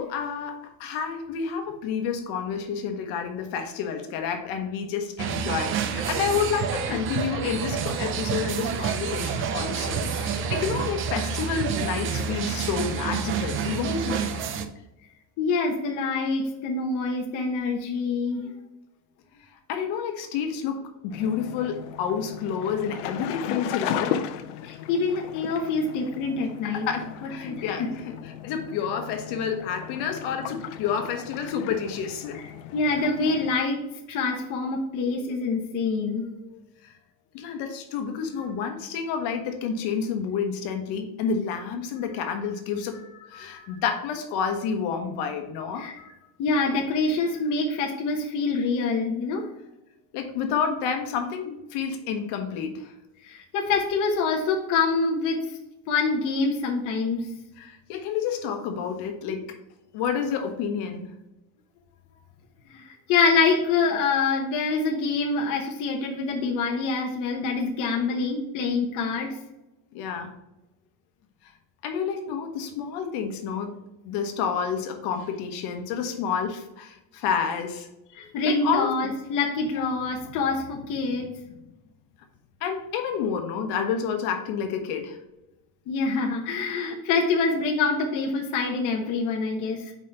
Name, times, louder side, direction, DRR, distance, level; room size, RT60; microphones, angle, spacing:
voice 1, 0.0-14.5 19.7-24.2 26.6-32.4 36.8-36.9 37.3-43.0 43.3-45.9 50.1-52.9 57.6-59.4 59.9-61.1 69.9-70.3 71.8-73.8 74.0-77.9 78.4-79.1 79.7-79.9 82.6-85.2, left 7 dB, 65° left, 5 dB, 1.2 m, -29 dB
sound 1, 5.2-14.7, right 7 dB, 30° right, 0.4 m, -28 dB
voice 2, 15.4-18.5 24.6-26.9 27.4-27.9 32.7-33.8 34.1-36.3 43.4-43.7 45.8-46.1 46.4-49.5 53.2-55.4 55.9-57.3 62.7-69.3 78.2-81.3 85.9-89.9, left 4 dB, 45° left, 1 dB, 0.9 m, -26 dB
sound 2, 21.1-33.6, left 10 dB, 90° left, 0.7 m, -36 dB
5.1 x 4.2 x 5.5 m, 0.93 s
cardioid pair, 165°, 44 cm